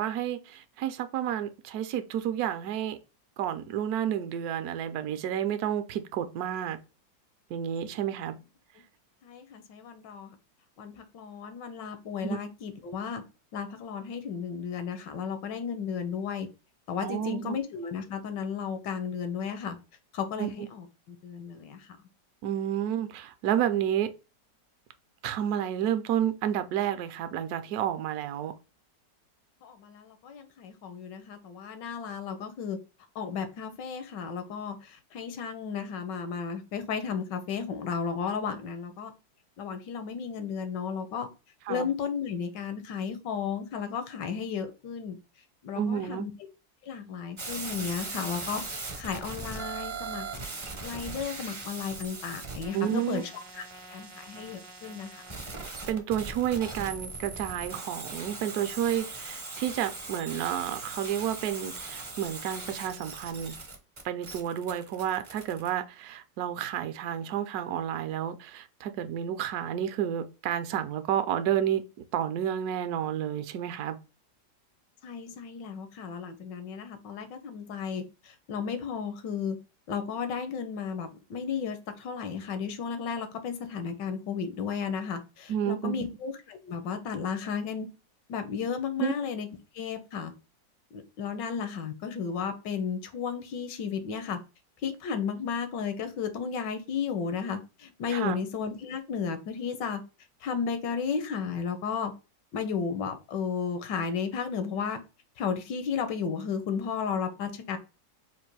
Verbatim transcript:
ว่าให้ ให้สักประมาณ ใช้สิทธิ์ทุก ๆ อย่างให้ก่อนล่วงหน้า หนึ่ง เดือน อะไรแบบนี้ จะได้ไม่ต้องผิดกฎมาก อย่างงี้ใช่ไหมครับ? ใช่ค่ะ ใช้วันรอ วันพักร้อน วันลาป่วย ลากิจ หรือว่าลาพักร้อนให้ถึง หนึ่ง เดือนน่ะค่ะ แล้วเราก็ได้เงินเดือนด้วย แต่ว่าอ๋จริง ๆ ก็ไม่อ ถึงแล้วนะคะ ตอนนั้นเรากลางเดือนด้วยอะค่ะ เขาก็เลยให้ออกกลางเดือนเลยอะค่ะ อืม แล้วแบบนี้ ทำอะไรเริ่มต้นอันดับแรกเลยครับ หลังจากที่ออกมาแล้ว? พอออกมาแล้วเราก็ยังขายของอยู่นะคะ แต่ว่าหน้าร้านเราก็คือออกแบบคาเฟค่ะ แล้วก็ให้ช่างนะคะมา มาค่อย ๆ ทำคาเฟของเรา แล้วก็ระหว่างนั้นเราก็ ระหว่างที่เราไม่มีเงินเดือนเนาะ เราก็ครเรัิ่มบ ต้นใหม่ในการขายของค่ะ แล้วก็ขายให้เยอะขึ้น เรอาือก็ฮึ ทำเป็นให้หลากหลายขึ้น อย่างเงี้ยค่ะ แล้วก็ขายออนไลน์ สมัครไรเดอร์ สมัครออนไลน์ต่าง ๆ อย่างเงี้ยอืค่ะ เพื่อเปิดช่องม ทางในการขายให้เยอะขึ้นน่ะค่ะ เป็นตัวช่วยในการกระจายของ เป็นตัวช่วยที่จะเหมือน เอ่อ เขาเรียกว่าเป็นเหมือนการประชาสัมพันธ์ไปในตัวด้วย เพราะว่าถ้าเกิดว่าเราขายทางช่องทางออนไลน์แล้ว ถ้าเกิดมีลูกค้านี่คือการสั่งแล้วก็ออร์เดอร์นี่ต่อเนื่องแน่นอนเลยใช่ไหมครับ? ใช่ ใช่แล้วค่ะ แล้วหลังจากนั้นเนี่ยนะคะ ตอนแรกก็ทำใจ แล้วไม่พอ คือเราก็ได้เงินมาแบบไม่ได้เยอะสักเท่าไรค่ะ ในช่วงแรก ๆ แล้วก็เป็นสถานการณ์โควิดด้วยอะนะคะ อืแล้วก็มีม คู่แข่งแบบว่าตัดราคากันแบบเยอะมาก ๆ เลยในกรุงเทพค่ะ ล แล้วนั่นแหละค่ะ ก็ถือว่าเป็นช่วงที่ชีวิตเนี่ยค่ะพลิกผันมาก ๆ เลย ก็คือต้องย้ายที่อยู่นะคะ มาคอยู่ในรับ โซนภาคเหนือเพื่อที่จะทำเบเกอรีขาย แล้วก็มาอยู่แบบ เอ่อ ขายในภาคเหนือ เพราะว่าแถวที่ ที่เราไปอยู่ คือคุณพ่อเรารับราชการ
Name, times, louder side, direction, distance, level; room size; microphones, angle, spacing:
voice 1, 0.0-3.0 3.4-6.8 7.5-8.4 12.2-12.4 17.0-17.6 20.4-20.5 22.4-24.1 25.2-28.5 41.7-41.9 45.8-46.3 52.7-53.2 55.9-63.6 64.0-71.8 72.1-74.0 85.5-86.1 89.0-89.1 98.1-98.4, right 10 dB, 70° right, 1.0 m, -30 dB
voice 2, 9.2-10.3 10.8-13.2 13.5-16.5 16.9-19.8 20.1-21.9 29.6-32.8 33.1-39.1 39.6-41.3 41.7-45.2 45.6-46.3 46.8-48.6 49.0-50.3 50.8-55.2 75.0-79.6 79.9-87.9 88.3-89.5 89.7-90.3 90.9-94.4 94.8-100.0 100.4-102.1 102.5-105.0 105.4-107.8, left 6 dB, 85° left, 1.5 m, -34 dB
sound 1, 47.4-65.7, right 3 dB, 30° right, 0.5 m, -40 dB
4.0 x 2.5 x 4.5 m
omnidirectional pair, 1.9 m